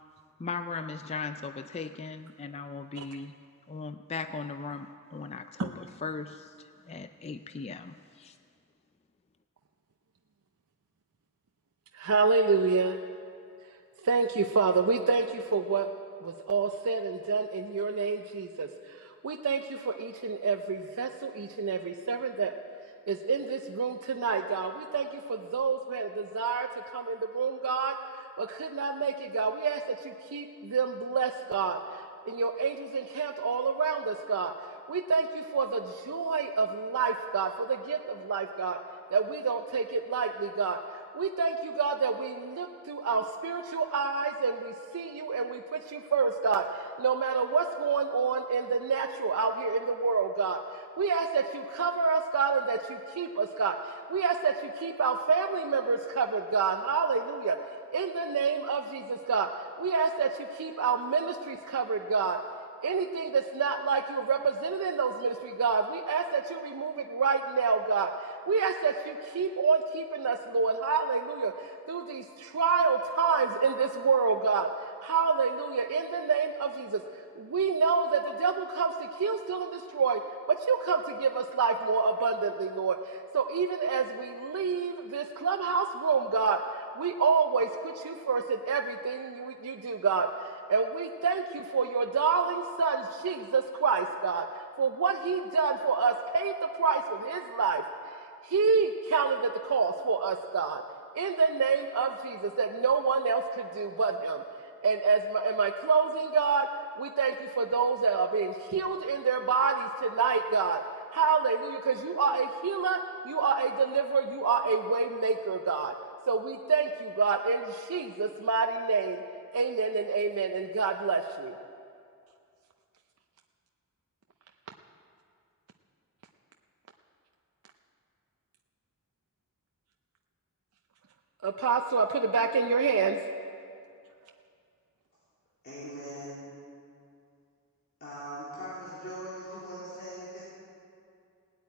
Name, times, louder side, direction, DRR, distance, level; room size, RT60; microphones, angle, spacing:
voice 1, 0.4-3.3 3.7-6.5 6.9-8.3, left 4 dB, 30° left, 10 dB, 0.3 m, -38 dB
voice 2, 11.9-13.0 14.0-15.9 16.2-22.5 23.1-26.7 26.9-38.8 39.1-57.6 57.9-59.5 59.8-62.4 62.8-74.7 75.0-77.0 77.4-80.2 80.5-96.5 96.8-98.2 98.4-100.8 101.1-104.4 104.8-106.7 107.0-110.8 111.1-113.0 113.2-115.9 116.3-119.2 119.5-121.5 131.4-133.2, right 5 dB, 80° right, 4 dB, 0.6 m, -28 dB
voice 3, 135.6-136.4 138.0-140.4, equal, 45° left, -9 dB, 3.5 m, -41 dB
18.0 x 8.6 x 9.6 m, 2.4 s
head